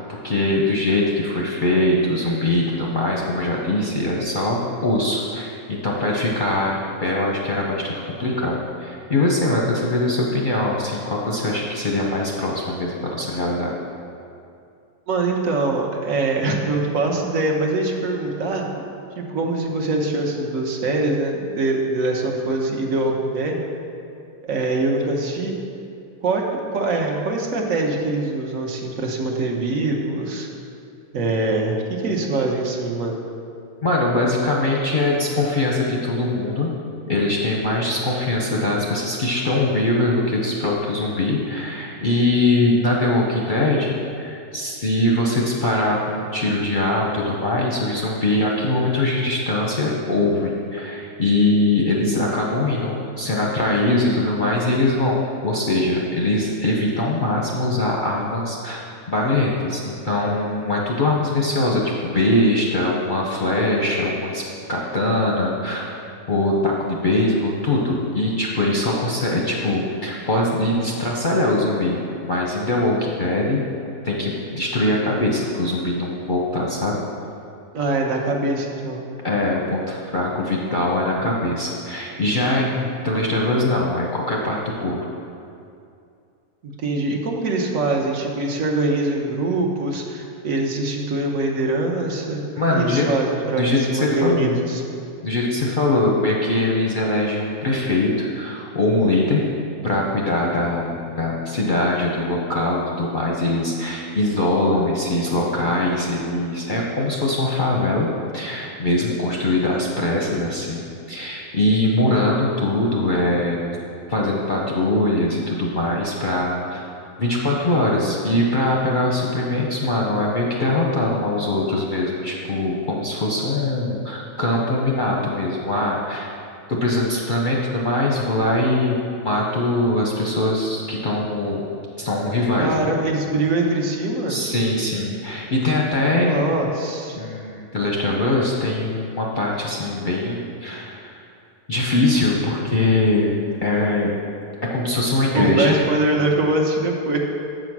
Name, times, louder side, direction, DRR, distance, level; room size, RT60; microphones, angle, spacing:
voice 1, 0.1-13.7 33.8-36.7 37.1-64.4 64.7-66.0 66.3-73.6 74.0-77.0 79.2-85.0 92.6-93.1 93.6-94.6 95.2-99.5 99.8-108.1 108.3-113.7 114.1-116.8 117.2-126.3 126.7-131.7 132.0-132.9 134.3-136.6 137.1-141.2 141.7-143.3 143.6-144.2 144.6-145.8, left 2 dB, 45° left, -3 dB, 0.7 m, -22 dB
voice 2, 15.1-18.8 19.2-23.6 24.5-25.6 26.2-26.5 26.7-30.5 31.1-33.2 77.7-79.0 82.2-82.7 86.6-94.9 132.6-134.4 136.1-137.2 145.3-147.2, right 2 dB, 65° right, 1 dB, 1.2 m, -23 dB
7.9 x 5.0 x 5.9 m, 2.5 s
omnidirectional pair, 1.6 m